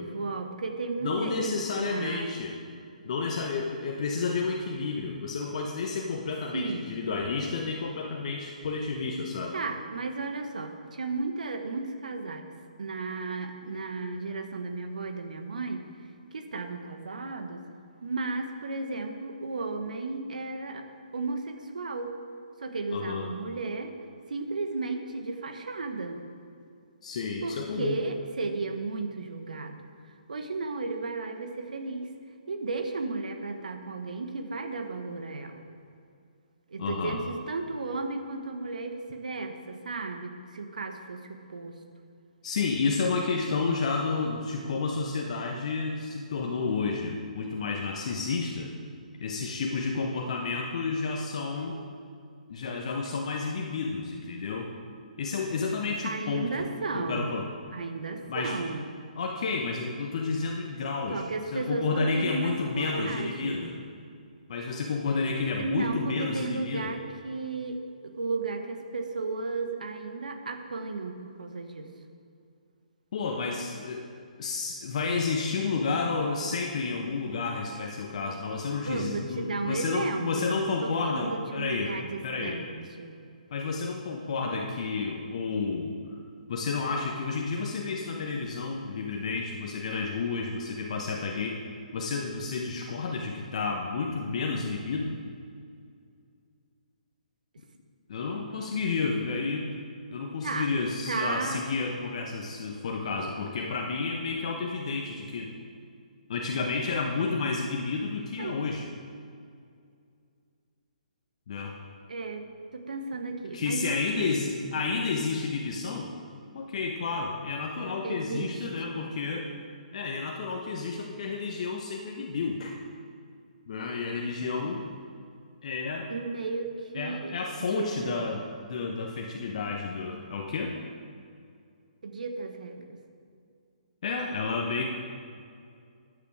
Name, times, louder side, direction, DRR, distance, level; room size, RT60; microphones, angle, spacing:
voice 1, 0.0-2.5 6.5-7.0 9.5-12.5 12.8-15.9 16.3-17.7 18.0-20.8 21.1-22.1 22.6-23.9 24.3-26.2 27.4-29.8 30.3-32.1 32.5-35.6 36.7-41.7 56.0-57.4 57.7-59.0 61.1-63.7 65.6-71.9 78.9-83.1 100.4-100.7 101.1-101.6 108.4-108.6 112.1-114.4 118.0-119.1 126.1-127.4 127.7-128.2 132.0-133.0, right 3 dB, 70° right, 6 dB, 1.4 m, -34 dB
voice 2, 1.0-2.6 3.0-9.6 22.9-23.2 27.0-28.0 36.8-37.2 42.4-48.7 49.2-51.8 52.5-54.7 55.2-56.7 56.9-57.5 58.3-58.6 59.2-61.2 61.5-63.7 64.5-66.9 73.1-74.0 74.4-82.0 82.2-82.6 83.5-86.0 86.5-91.6 91.9-95.1 98.1-99.7 100.1-105.5 106.3-108.9 111.5-111.7 113.5-116.1 116.5-119.5 119.9-122.7 123.7-124.8 125.6-126.1 126.9-130.7 134.0-134.9, left 4 dB, 50° left, 1 dB, 1.2 m, -31 dB
13.5 x 10.0 x 4.9 m, 2.3 s
figure-of-eight pair, 135°, 4 cm